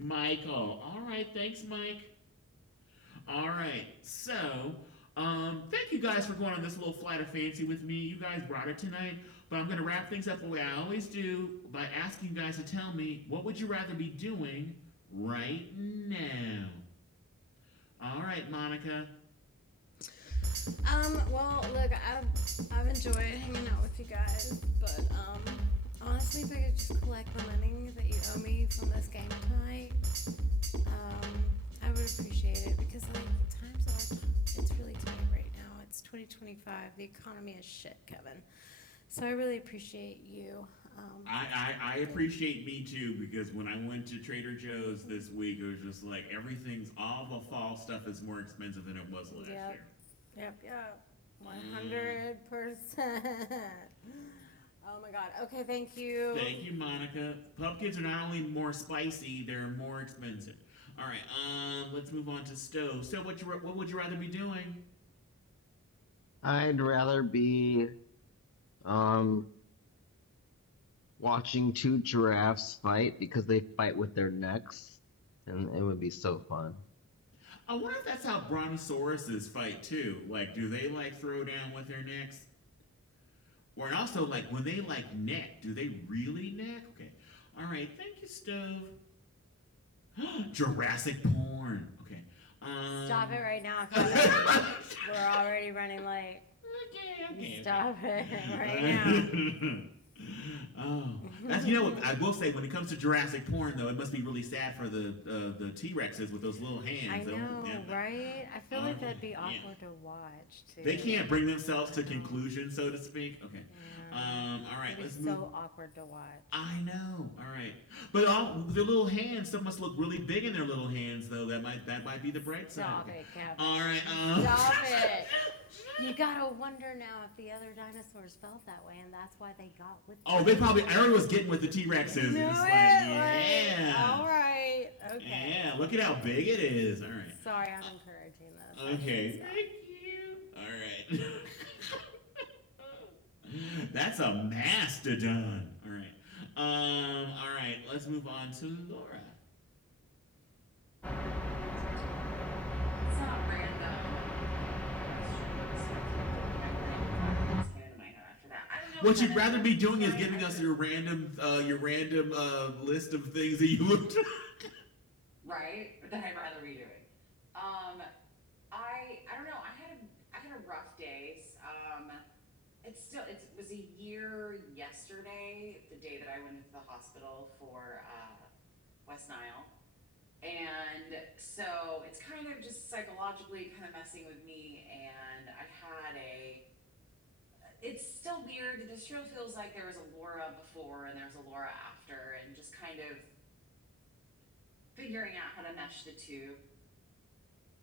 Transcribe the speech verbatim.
Michael. All right, thanks, Mike. All right, so um, thank you guys for going on this little flight of fancy with me. You guys brought it tonight, but I'm going to wrap things up the way I always do by asking you guys to tell me, what would you rather be doing right now? All right, Monica. Um, well, look, I've, I've enjoyed hanging out with you guys, but um, honestly, if I could just collect the money that you owe me from this game tonight, um, I would appreciate it, because like times are, it's really tight right now. It's twenty twenty-five. The economy is shit, Kevin. So I really appreciate you. Um, I, I, I appreciate me too, because when I went to Trader Joe's this week, it was just like everything's, all the fall stuff is more expensive than it was last yep. year. Yep, yep. one hundred percent. Oh my God. Okay, thank you. Thank you, Monica. Pumpkins are not only more spicy, they're more expensive. All right, um, let's move on to Stowe. So what, you, what would you rather be doing? I'd rather be um, watching two giraffes fight, because they fight with their necks, and it would be so fun. I wonder if that's how brontosauruses fight too. Like, do they like throw down with their necks? Or and also, like, when they like neck, do they really neck? Okay. All right. Thank you, Stove. Jurassic porn. Okay. Um, Stop it right now, Kevin. We're already running late. Okay. Okay. Stop okay. it right now. Oh, that's, you know what I will say, when it comes to Jurassic porn, though, it must be really sad for the uh, the T-Rexes with those little hands. I know, yeah. right? I feel uh, like that'd be awkward yeah. to watch, too. They can't bring themselves to conclusion, so to speak. Okay. Yeah. Um, all right, let's move. It's so awkward to watch. I know. All right, but all their little hands, some must look really big in their little hands, though. That might that might be the bright side. Stop it, Kevin. All right. Um, Stop it. You gotta wonder now if the other dinosaurs felt that way, and that's why they got with. Oh, they probably. Everyone was getting with the T-Rexes. No, it's like, yeah. All right. Okay. Yeah. Look at how big it is. All right. Sorry, I'm encouraging this. Okay. Thank you. All right. That's a mastodon. All right. Um. All right. Let's move on to Laura. It's not random. What you'd rather be doing is giving us your random, uh, your random uh, list of things that you looked at. Right, but then I'd rather be doing. Um, I, I don't know. I had, a, I had a rough day. Um, it's still, it was a year yesterday, the day that I went into the hospital for uh, West Nile, and so it's kind of just psychologically kind of messing with me. And I had a. It's still weird. The show feels like there was a Laura before and there's a Laura after, and just kind of figuring out how to mesh the two.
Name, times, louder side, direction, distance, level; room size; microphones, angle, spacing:
voice 1, 0.0-2.0 3.0-4.7 5.2-14.7 15.1-16.8 18.0-19.1 41.2-49.9 51.4-52.2 56.3-64.7 77.7-82.4 83.8-88.9 90.2-93.4 93.9-95.4 96.6-97.8 98.3-99.8 100.2-108.4 108.7-109.6 110.8-115.4 116.5-126.1 130.2-134.2 135.2-137.5 137.8-137.9 138.7-142.1 142.3-142.5 142.8-143.1 143.4-149.3 159.0-164.8, left 2 dB, 60° left, 2.6 m, -34 dB
voice 2, 20.0-22.4 22.7-25.6 26.0-30.0 30.8-34.3 34.5-35.9 36.1-41.3 42.1-42.3 44.7-45.3 49.2-49.8 50.3-51.0 51.4-56.6 93.1-94.4 95.1-96.4 97.3-99.2 101.2-102.2 107.0-111.2 111.9-112.4 113.7-114.5 114.9-116.4 122.8-125.2 126.0-130.2 132.0-136.2 137.4-139.0, left 4 dB, 40° left, 1.0 m, -36 dB
sound 1, 20.3-35.6, right 1 dB, 60° right, 4.2 m, -32 dB
voice 3, 66.4-67.9 68.8-69.4 71.2-74.9 75.5-76.7, left 4 dB, 80° left, 0.7 m, -30 dB
sound 2, 151.0-157.6, equal, 5° left, 1.5 m, -35 dB
voice 4, 153.0-154.3 155.1-159.4 159.9-160.6 165.4-167.0 167.5-168.1 168.7-172.2 172.8-178.5 179.1-179.7 180.4-186.6 187.6-193.2 195.0-196.5, equal, 10° right, 5.5 m, -45 dB
27.0 x 12.5 x 3.3 m
head